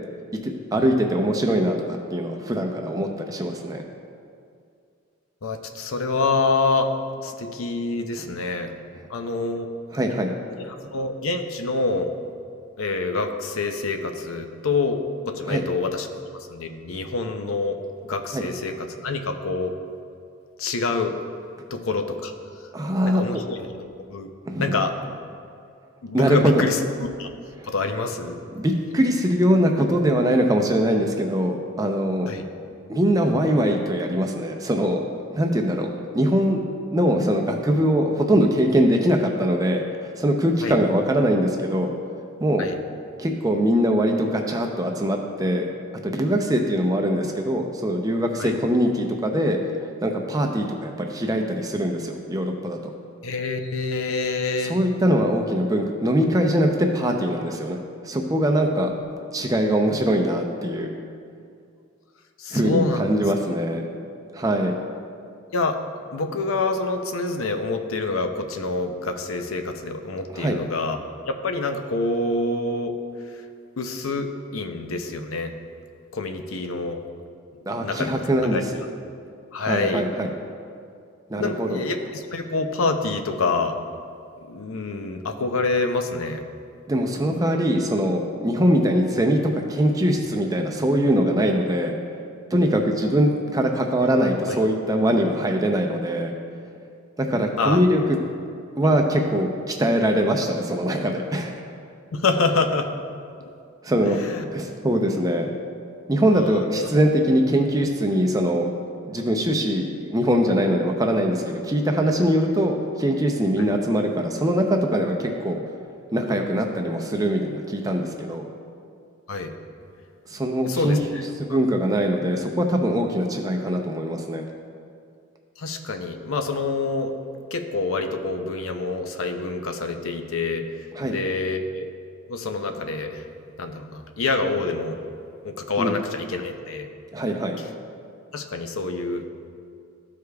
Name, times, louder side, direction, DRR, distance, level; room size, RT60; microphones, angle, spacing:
voice 1, 0.4-3.8 8.2-8.3 9.9-10.3 15.5-15.6 18.3-18.5 22.7-23.2 24.4-24.8 26.1-26.6 27.6-27.7 28.5-32.3 32.9-35.0 35.3-36.6 36.9-41.9 42.4-42.7 43.2-45.6 46.0-49.6 50.0-52.8 54.6-58.9 59.3-60.9 62.5-63.9 64.3-64.7 70.3-70.6 77.7-78.7 79.6-80.3 81.3-81.8 86.9-91.9 92.5-96.3 97.2-98.0 98.8-101.6 103.8-104.2 104.5-105.5 106.1-108.7 109.0-115.6 116.1-118.5 120.3-124.4 130.9-131.1 135.8-135.9 137.1-137.6, equal, 15° right, 2 dB, 0.5 m, -22 dB
voice 2, 5.4-6.9 7.2-8.7 9.1-9.7 10.9-12.1 12.8-16.1 16.5-17.8 18.1-19.7 20.6-21.1 21.7-22.3 23.1-24.3 24.6-24.9 26.0-26.8 27.2-27.3 27.7-28.4 32.3-32.4 40.6-40.8 42.6-42.8 48.4-48.5 53.2-54.8 62.4-63.1 65.5-65.8 66.1-72.9 73.8-74.3 74.5-75.5 76.1-77.0 77.8-78.2 78.5-78.6 79.5-80.0 81.4-83.8 84.5-86.4 94.5-94.6 97.6-97.8 98.8-99.0 102.1-102.9 104.2-104.4 106.3-106.9 113.6-113.7 119.3-119.5 120.6-121.0 125.6-127.1 127.5-130.6 131.0-131.8 132.3-133.2 133.6-135.0 135.4-136.9 138.3-139.2, left 3 dB, 75° left, 6 dB, 0.6 m, -26 dB
14.0 x 4.9 x 2.3 m, 2.4 s
head